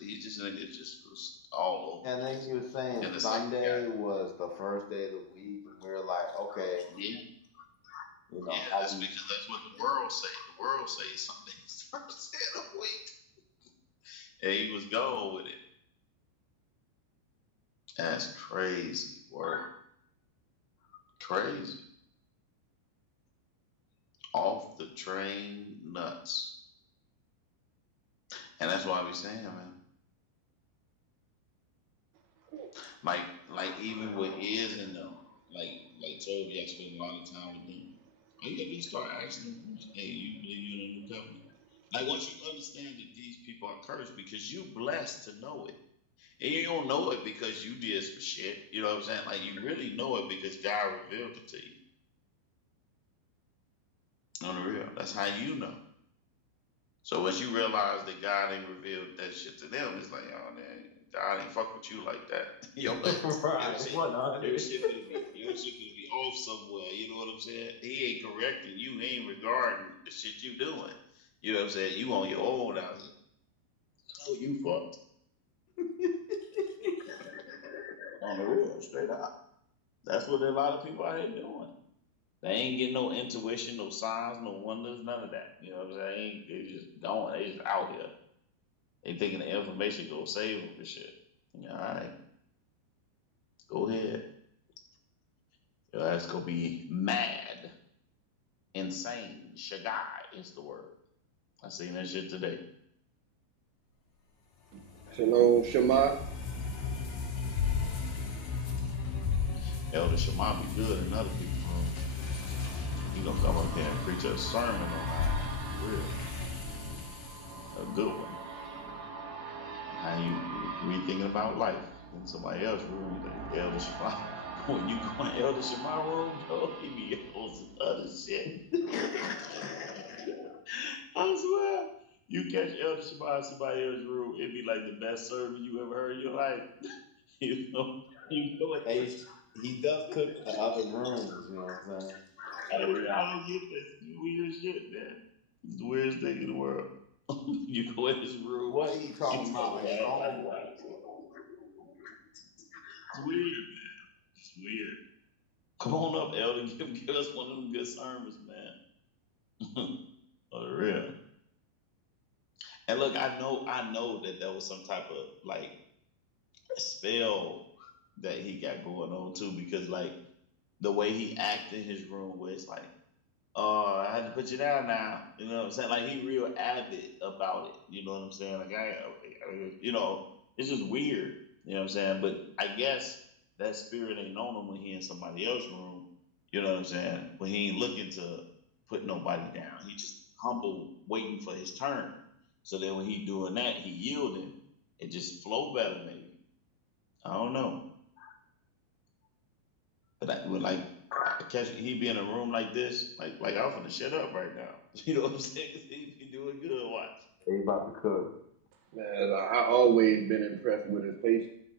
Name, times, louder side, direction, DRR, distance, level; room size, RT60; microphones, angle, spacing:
voice 1, 0.0-2.1 3.0-3.8 6.5-6.6 6.9-7.2 7.6-8.1 8.4-13.0 14.1-15.6 18.0-19.7 21.2-21.8 24.3-26.5 28.3-29.8 32.7-35.2 35.5-37.9 38.4-41.4 41.9-45.7 46.2-51.7 54.4-55.7 57.1-60.9 61.1-62.5 62.8-64.0 64.4-70.9 71.4-73.1 74.1-74.8 77.1-79.3 80.0-81.7 82.4-88.1 89.0-91.1 91.5-92.1 93.7-94.2 95.9-97.7 98.7-100.9 101.6-102.6 105.1-105.2 109.6-112.0 113.1-116.1 117.7-118.4 120.0-121.9 122.1-124.2 124.6-128.5 129.1-131.9 132.3-137.0 137.4-137.9 138.1-139.1 139.6-139.7 140.9-141.4 141.7-141.8 142.1-145.2 145.6-146.9 147.3-148.8 149.3-152.4 152.7-154.1 154.4-155.0 155.8-158.7 159.6-159.9 160.5-161.1 162.6-165.7 166.7-170.1 170.8-172.9 173.6-180.2 180.6-181.3 181.7-183.2 183.6-186.0 186.5-188.4 188.9-190.1 190.4-192.1 192.7-194.5 195.0-196.3 197.2-197.8 198.2-198.3 200.2-200.8 201.1-207.1, left 7 dB, 85° left, 3 dB, 3.9 m, -35 dB
voice 2, 2.0-6.9 8.3-9.1 63.1-65.5 75.8-77.0 128.7-130.3 138.9-139.1 139.6-142.1 148.7-150.5 207.5-208.3, left 6 dB, 70° left, 3 dB, 2.9 m, -34 dB
sound 1, 104.8-118.2, left 5 dB, 55° left, 3.1 m, -34 dB
voice 3, 105.1-106.2 208.9-211.5, right 9 dB, 80° right, 5 dB, 2.7 m, -26 dB
sound 2, 110.8-128.3 128.7-128.8, right 3 dB, 50° right, 2.1 m, -42 dB
13.0 x 8.1 x 4.0 m, 0.67 s
omnidirectional pair, 5.7 m